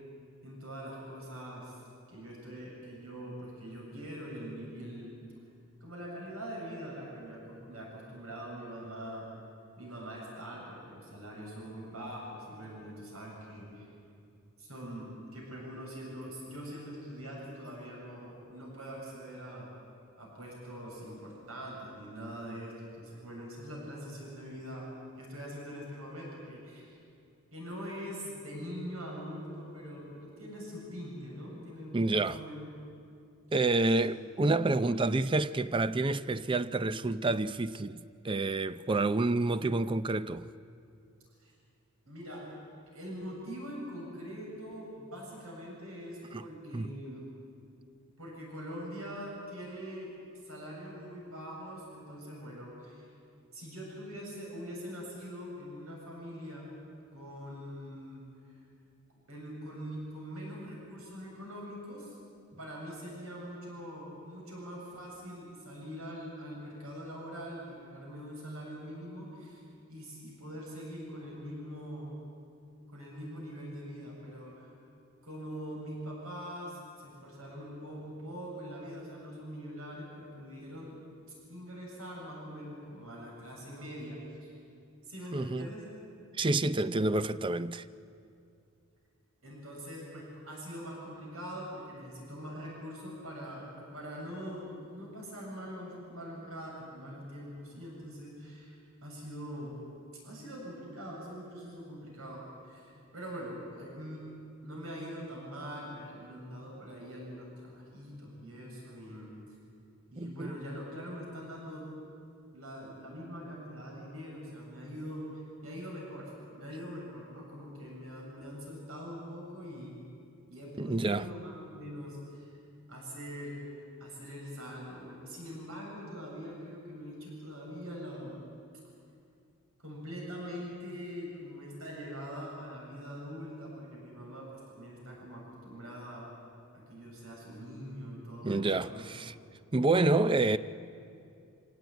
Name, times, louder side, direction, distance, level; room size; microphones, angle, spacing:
voice 1, 0.4-1.8 2.1-5.2 5.8-9.3 9.8-13.9 14.6-19.7 20.2-24.9 25.2-27.0 27.5-32.7 33.9-34.1 41.4-41.5 42.1-42.5 42.9-47.3 48.2-50.1 50.4-53.1 53.5-56.7 57.1-58.6 59.3-62.2 62.6-69.6 69.9-72.1 72.9-74.7 75.2-81.0 81.5-84.5 85.1-85.8 89.4-98.8 99.0-99.8 100.2-104.3 104.6-109.3 110.1-111.9 112.5-120.0 120.4-122.5 122.9-128.4 129.8-136.3 136.7-139.1, equal, 80° right, 7.5 m, -43 dB
voice 2, 31.9-32.4 33.5-40.5 46.3-46.5 46.7-46.9 85.3-85.7 86.3-87.9 110.2-110.5 120.8-121.2 138.4-139.3 139.7-140.6, right 2 dB, 25° right, 0.5 m, -28 dB
26.0 x 17.0 x 9.4 m
head